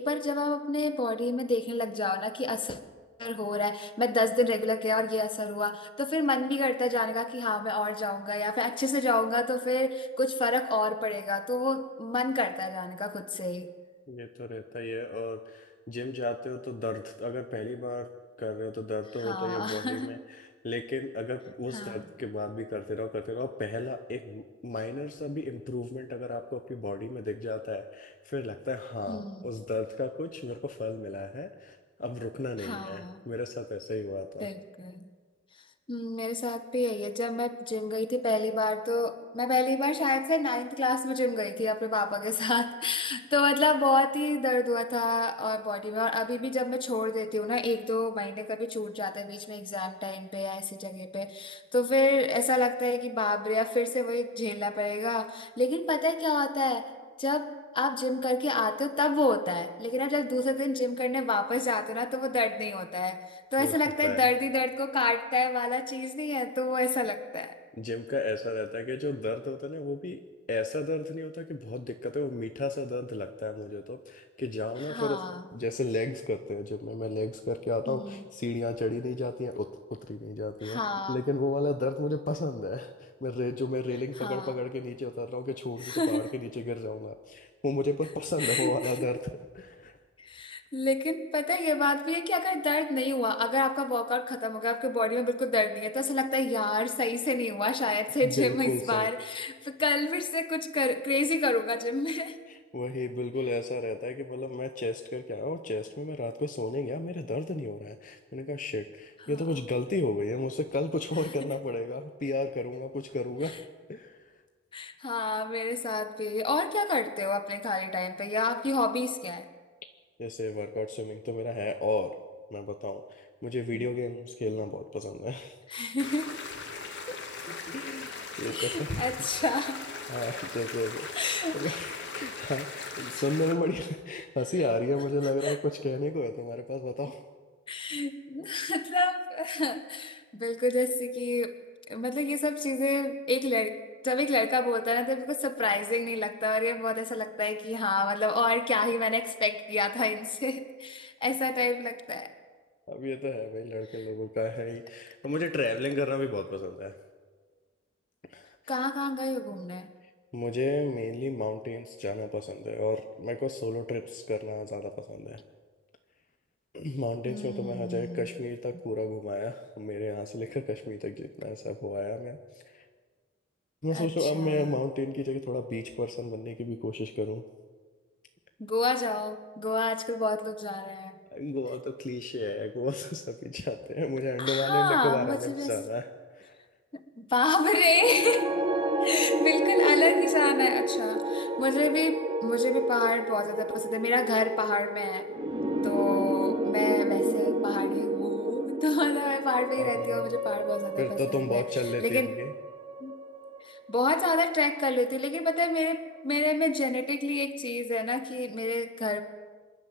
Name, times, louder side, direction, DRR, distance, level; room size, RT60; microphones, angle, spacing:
voice 1, 0.0-2.8 3.2-13.7 19.2-20.1 21.7-22.0 29.1-29.5 32.6-33.2 34.4-35.0 35.9-56.9 57.2-67.6 74.8-75.4 77.9-78.1 80.6-81.2 84.2-84.6 85.8-86.2 88.4-88.9 90.2-102.4 109.3-109.4 113.4-113.5 114.7-119.5 123.7-123.8 124.5-124.6 125.7-126.3 127.1-127.2 127.5-127.7 128.5-129.8 131.1-131.8 133.1-133.2 135.4-135.6 137.7-141.6 141.9-143.8 144.0-152.3 154.0-154.1 158.7-159.9 167.3-168.3 173.9-174.7 178.6-181.1 184.4-185.7 187.2-188.5 189.0-195.3 195.8-201.6 202.0-202.3 203.0-203.1 203.6-209.2, left 3 dB, 25° left, 11 dB, 1.1 m, -28 dB
voice 2, 14.1-18.1 18.4-34.5 63.6-63.7 64.0-64.2 67.8-70.2 70.5-75.2 75.5-79.7 80.1-80.8 81.1-89.3 89.5-90.0 98.2-99.1 102.5-113.6 113.9-114.2 120.2-122.1 122.5-125.6 127.7-129.1 130.1-137.2 152.9-156.9 158.3-158.6 160.3-165.4 166.7-172.8 173.8-177.4 181.3-186.1 186.3-186.5 189.8-190.1 199.8-200.2 201.0-202.5, left 2 dB, 40° left, 8 dB, 0.7 m, -33 dB
sound 1, 126.0-133.5, left 4 dB, 65° left, 2.1 m, -39 dB
sound 2, 187.9-204.2, right 1 dB, 25° right, 1.1 m, -30 dB
26.0 x 11.5 x 9.1 m, 1.5 s
head